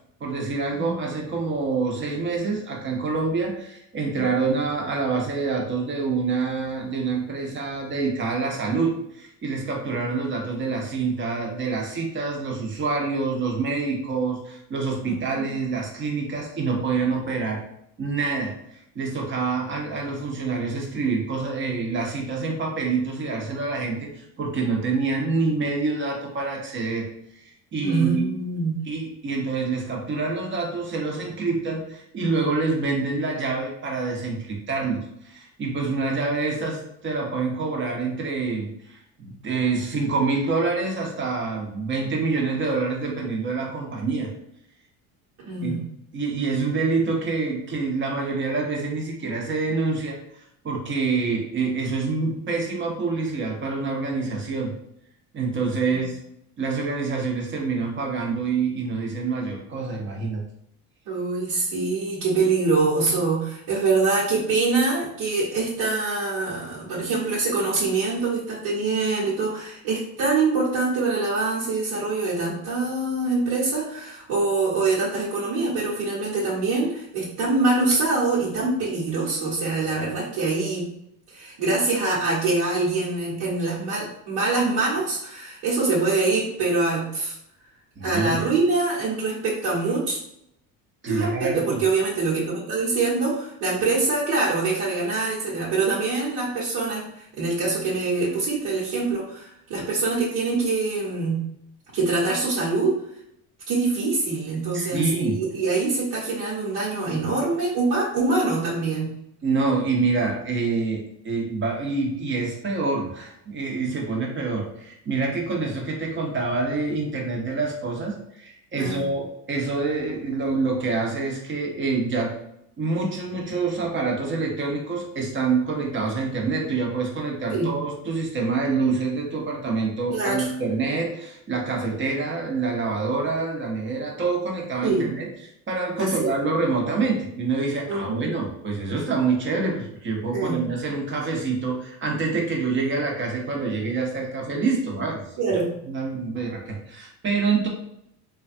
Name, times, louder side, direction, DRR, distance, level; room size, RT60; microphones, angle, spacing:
voice 1, 0.2-17.6 18.0-27.1 27.7-28.2 28.9-44.3 45.6-45.8 46.1-54.7 55.3-56.2 56.6-60.4 88.0-88.4 91.0-91.8 104.7-105.4 109.4-122.3 122.8-135.3 135.7-145.2 145.8-147.7, right 4 dB, 30° right, 1 dB, 0.7 m, -26 dB
voice 2, 15.0-15.5 27.8-28.9 45.5-45.8 55.8-56.0 61.1-80.9 81.3-87.4 88.0-90.2 91.1-101.4 101.9-103.0 103.7-109.1 118.8-119.0 127.5-127.7 130.1-130.5 134.8-135.1 136.0-136.3 137.9-138.2 140.3-140.6 145.4-145.7, right 3 dB, 75° right, -6 dB, 1.1 m, -24 dB
3.2 x 2.2 x 2.6 m, 0.76 s
supercardioid pair, 110°, 40 cm